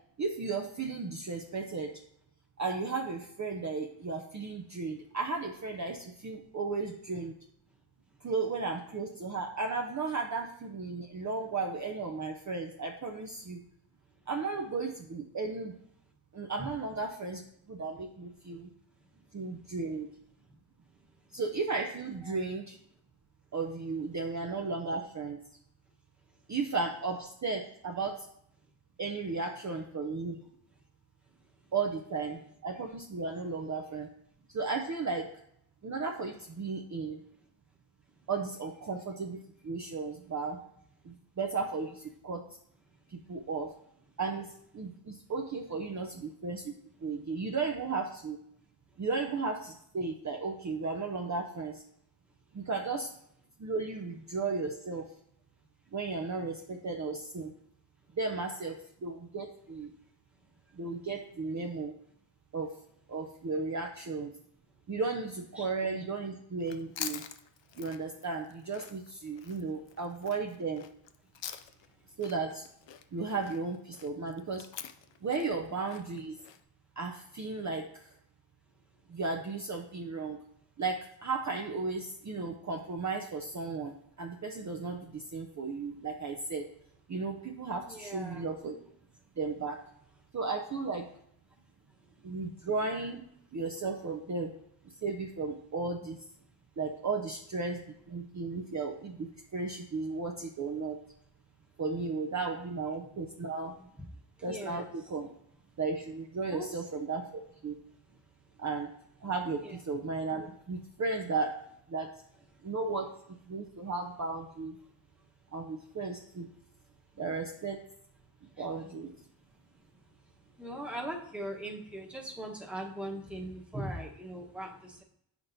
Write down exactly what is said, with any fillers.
If you are feeling disrespected and you have a friend that you are feeling drained, I had a friend that used to feel always drained close when I'm close to her, and I've not had that feeling in a long while with any of my friends. I promise you, I'm not going to be any. I'm no longer friends with people that make me feel feel drained. So if I feel drained of you, then we are no longer friends. If I'm upset about any reaction from you all the time, I promise you we are no longer friends. So I feel like in order for you to be in all these uncomfortable situations, but it's better for you to cut people off. And it's, it- it's okay for you not to be friends with people again. You don't even have to. You don't even have to say it like, okay, we are no longer friends. You can just slowly withdraw yourself when you're not respected or seen. Them myself, they will get the they will get the memo of of your reactions. You don't need to quarrel, you don't need to do anything. You understand? You just need to, you know, avoid them so that you have your own peace of mind. Because when your boundaries are feeling like you are doing something wrong, like how can you always, you know, compromise for someone and the person does not do the same for you? Like I said, you know, people have to show you Yeah. love for them back. So I feel like withdrawing yourself from them will save you from all this, like all the stress, the thinking if you're if the friendship is worth it or not. For me, oh, that would be my own personal personal take Yes. on that you should withdraw yourself Also, from that friendship and have your yeah. peace of mind, and with friends that that know what it means to have boundaries, and with friends too that respect boundaries. No, I like your input. Just want to add one thing before I, you know, wrap this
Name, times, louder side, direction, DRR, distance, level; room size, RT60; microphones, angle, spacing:
voice 1, 0.2-2.0 2.6-7.3 8.2-13.6 14.3-15.7 16.3-17.4 17.7-18.7 19.3-20.1 21.3-22.8 23.5-25.4 26.5-28.3 29.0-30.4 31.7-34.1 34.5-35.3 35.8-37.2 38.3-40.6 41.0-42.5 43.1-43.7 44.2-44.5 44.7-46.7 47.0-48.4 49.0-51.8 52.5-53.1 53.6-55.1 55.9-57.5 58.2-59.9 60.7-61.9 62.5-62.8 63.1-64.3 64.9-67.2 67.8-70.8 72.2-72.7 73.1-74.7 75.2-76.4 77.0-78.1 79.1-80.4 80.8-86.7 87.1-88.8 89.4-89.8 90.3-91.1 92.2-93.2 93.5-94.5 95.0-96.2 96.8-101.0 101.8-103.7 104.4-105.3 105.8-107.3 107.6-107.8 108.6-108.9 109.2-111.6 111.9-112.1 112.6-113.2 113.5-114.8 115.5-116.5 117.2-117.8 118.6-119.1, right 4 dB, 40° right, 2 dB, 0.5 m, -35 dB
Chewing mastication, 66.6-71.9 72.2-76.6, left 9 dB, 65° left, 0.5 m, -45 dB
voice 2, 87.8-88.5 104.0-104.1 104.4-104.9 106.4-106.7 109.6-109.7 118.6-118.7 120.6-125.0, right 1 dB, ahead, -1 dB, 1.0 m, -40 dB
8.3 x 5.9 x 2.6 m, 0.72 s
wide cardioid pair, 100°, 48 cm